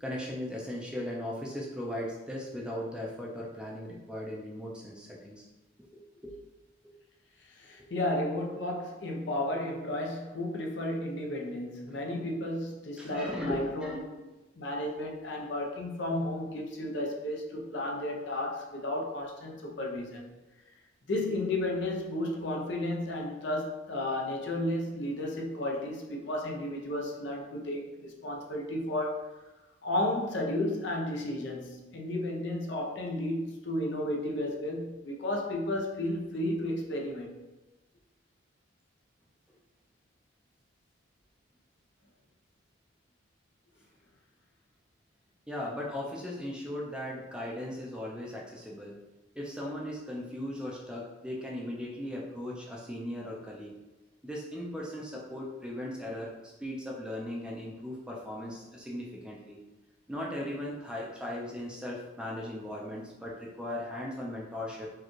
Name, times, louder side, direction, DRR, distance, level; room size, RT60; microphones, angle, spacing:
voice 1, 0.0-5.5 5.8-5.9 6.2-6.3 13.0-14.3 45.5-49.0 49.3-53.8 54.2-59.6 60.1-64.9, left 1 dB, 5° right, -3 dB, 0.5 m, -38 dB
voice 2, 7.4-14.0 14.6-20.3 21.1-29.3 29.8-37.4, left 1 dB, 70° left, 0 dB, 0.6 m, -33 dB
4.6 x 2.3 x 3.1 m, 1.1 s
head